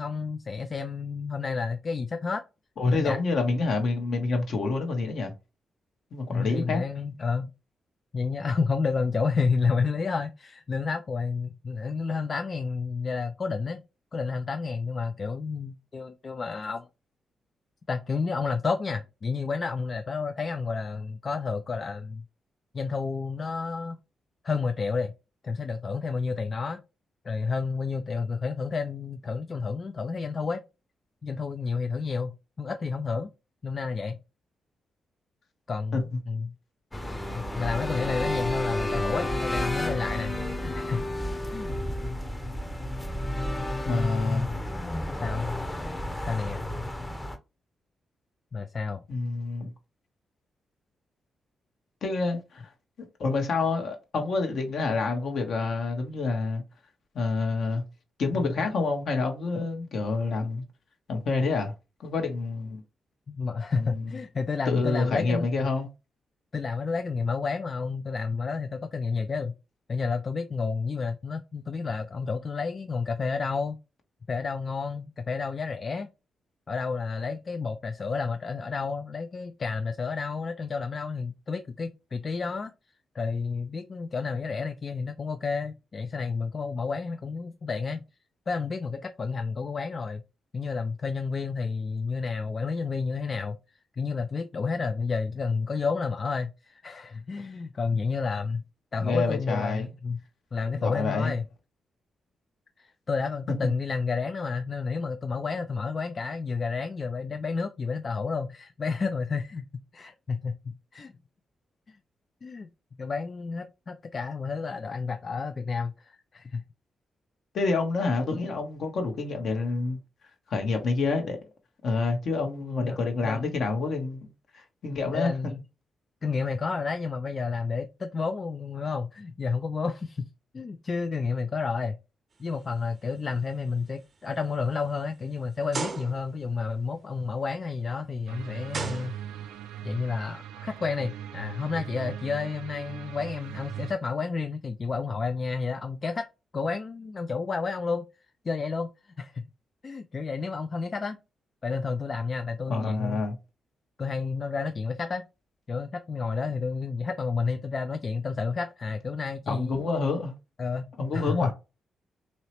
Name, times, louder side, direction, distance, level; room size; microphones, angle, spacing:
voice 1, 0.0-2.4 2.9-3.2 6.3-7.5 8.1-13.8 14.1-16.9 17.9-22.2 22.7-24.0 24.4-25.1 25.4-26.8 27.2-30.6 31.2-33.3 33.6-34.2 35.7-36.5 37.4-41.2 41.4-41.7 45.2-45.5 46.3-46.6 48.5-49.0 58.3-58.7 63.3-65.5 66.5-69.5 69.9-73.8 74.3-76.1 76.7-82.7 83.1-88.0 88.5-90.2 90.5-93.6 94.0-98.6 98.9-100.2 100.5-101.4 102.8-109.7 109.9-111.1 111.9-112.0 112.4-112.7 113.0-116.6 122.8-123.4 125.1-125.6 126.2-130.2 130.5-132.0 132.4-139.2 139.8-146.2 146.5-148.0 148.4-148.9 149.2-149.5 149.8-151.2 151.6-153.2 154.0-155.2 155.7-159.9 160.6-161.5, left 4 dB, 50° left, 0.3 m, -30 dB
voice 2, 2.8-5.3 6.1-6.8 35.9-36.2 43.8-44.5 49.1-49.7 52.0-52.6 53.0-56.6 57.1-57.8 58.2-60.6 61.1-61.7 62.0-62.8 63.7-64.2 64.7-65.9 99.0-99.9 100.7-101.3 103.6-103.7 117.5-120.0 120.5-121.4 121.8-124.3 124.5-125.3 152.7-153.4 159.5-160.3 161.0-161.5, left 3 dB, 65° left, 1.0 m, -28 dB
sound 1, 36.9-47.4, left 1 dB, 20° left, 0.7 m, -31 dB
sound 2, 132.5-132.9 133.4-133.5 134.2-134.3 135.7-136.4 137.9-138.0 138.7-139.6, right 4 dB, 50° right, 0.6 m, -35 dB
sound 3, 138.3-143.9, right 10 dB, 80° right, 0.3 m, -39 dB
3.1 x 2.7 x 2.9 m
hypercardioid pair, 40°, 0 cm